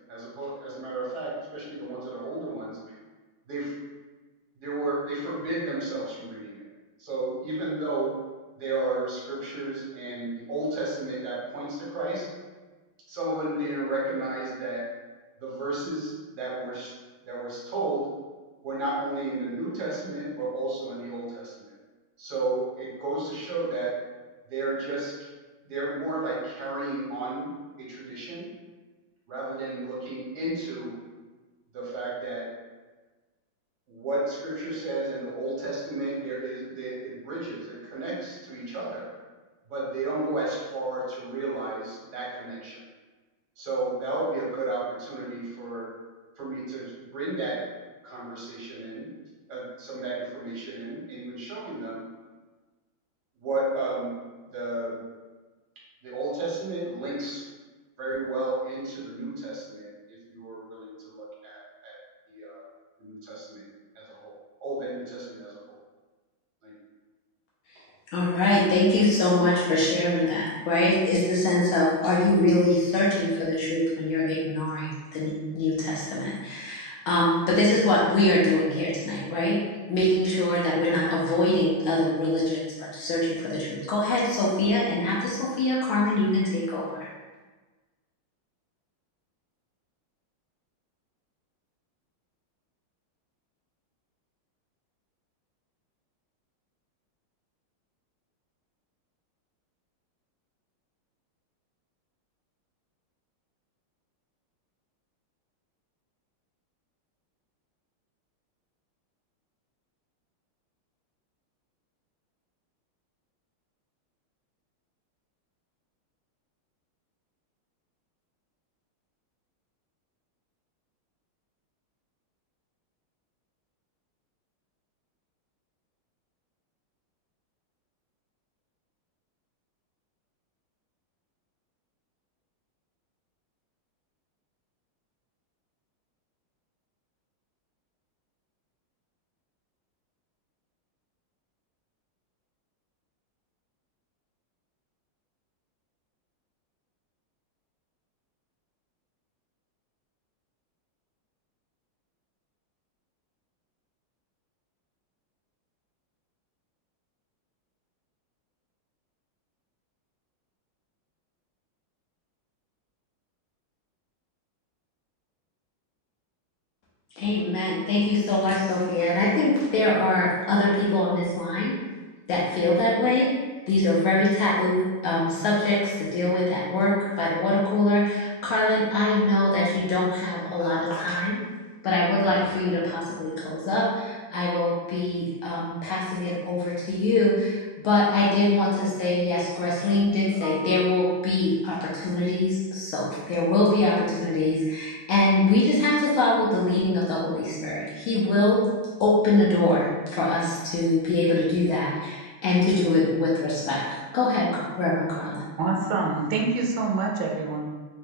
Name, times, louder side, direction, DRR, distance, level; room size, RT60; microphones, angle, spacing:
voice 1, 0.1-2.9 3.5-3.7 4.6-6.6 7.0-8.1 8.6-12.3 13.1-14.8 15.4-16.9 17.2-18.1 18.6-21.7 22.2-23.9 24.5-25.1 25.6-27.5 27.8-28.5 29.3-30.9 31.7-32.5 33.9-39.1 39.7-42.8 43.6-45.9 46.4-47.6 48.0-49.1 49.5-52.0 53.4-54.1 54.5-55.0 56.0-57.5 58.0-62.0 62.3-62.6 63.0-63.6 63.9-64.3 64.6-65.8 66.6-66.7, right 2 dB, 55° right, -6 dB, 1.6 m, -32 dB
voice 2, 68.1-79.6 79.9-87.1 167.2-171.7 172.3-181.4 181.8-198.7 199.0-205.4, left 2 dB, 80° left, -6 dB, 1.4 m, -23 dB
voice 3, 205.6-207.6, right 3 dB, 75° right, 0 dB, 1.3 m, -26 dB
3.9 x 2.2 x 3.4 m, 1.3 s
omnidirectional pair, 2.3 m